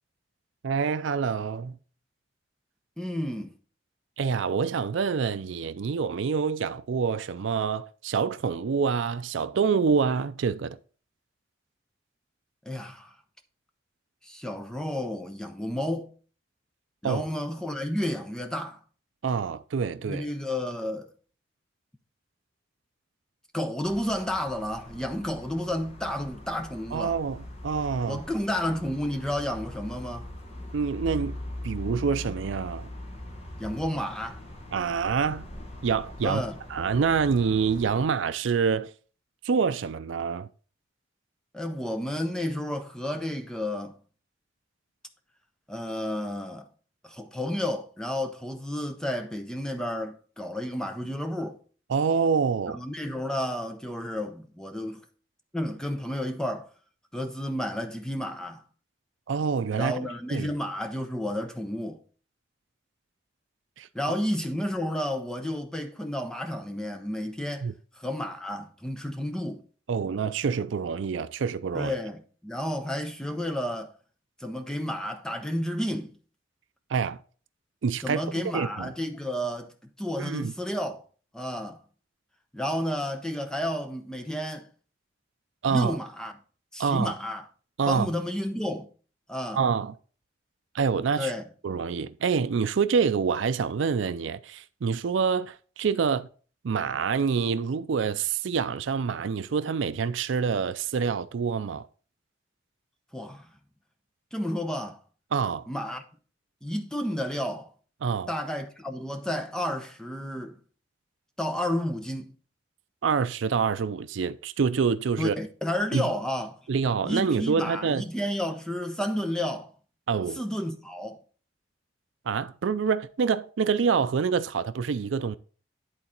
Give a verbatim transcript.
哎，hello，嗯，哎呀，我想问问你，你有没有养过什么小宠物啊、小动物啊？这个的。哎呀，小时候养过猫，然后哦，呢，后来越养越大，啊，对对，因为这个狗都不算大的了，养狗都不算大动大宠物了。哦哦，我更大的宠物，你知道养过什么吗？你那你比如说什么呀？养过马。啊，养养嗯，马？那你养马是做什么呢？哎，我们那时候和这个呃好朋友，然后投资在北京那边儿搞了一个马术俱乐部。然后哦，那时候呢，就是我都嗯跟朋友一块儿合资买了几匹马，哦，原来是然后呢，那些这样。马就是我的宠物。然后疫情的时候呢，我就被困到马场里面，每天嗯和马同吃同住。哦，那确实不容易啊，确实不容易。对，然后还学会了怎么给马打针治病，哎呀，你怎么还说给这个？马这个做它的嗯。饲料啊，然后呢，这个还要每天遛啊马、骑啊马，帮助啊他们运动啊。啊！哎呦，那确实对，不容易。哎，你说这个，我还想问问你，你说这个马，你如果饲养上马，你说它每天吃的饲料多吗？哇，这么说吧，啊马一顿的料啊，大概差不多在二十到二十五斤。二十到二十五斤，就就就是对，这还是料一啊，料。那一你说它匹马一的天要吃三顿料，哦四顿草。啊，不是不是那个那个料和那个草，它不是一个东。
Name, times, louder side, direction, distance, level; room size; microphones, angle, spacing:
voice 1, 0.6-1.8 4.2-10.8 17.0-17.2 19.2-20.3 26.9-28.2 30.7-31.4 31.6-32.9 34.7-35.5 35.8-36.4 36.7-38.9 39.4-40.5 51.9-52.8 59.3-59.9 60.3-60.5 63.8-64.1 67.6-67.7 69.9-71.9 76.9-77.2 77.8-78.2 78.5-78.9 80.2-80.5 85.6-86.0 86.8-87.1 87.8-88.1 89.6-89.9 90.7-91.3 91.6-96.3 96.6-101.9 105.3-105.7 108.0-108.3 113.0-115.4 115.9-116.0 116.7-118.0 120.1-120.4 122.3-125.4, right 6 dB, 75° right, 0.4 m, -26 dB
voice 2, 3.0-3.5 12.7-13.1 14.2-16.1 17.0-18.8 20.0-21.1 23.5-27.2 28.0-30.3 33.6-34.4 36.2-36.6 41.5-44.0 45.7-46.7 47.0-51.6 52.7-55.0 55.5-56.7 57.1-58.6 59.7-62.0 63.9-67.7 68.0-69.6 71.7-73.9 74.4-76.1 78.0-79.7 80.0-81.0 81.3-81.8 82.5-84.7 85.7-86.3 86.7-87.5 87.9-88.9 89.3-89.6 91.2-91.4 103.1-103.5 104.3-105.0 105.7-106.0 106.6-107.7 108.3-110.6 111.4-112.3 115.2-116.6 117.0-119.7 120.4-121.2, left 1 dB, 5° left, 0.8 m, -31 dB
sound 1, 23.8-38.0, left 1 dB, 35° left, 1.3 m, -41 dB
11.0 x 3.9 x 4.4 m
head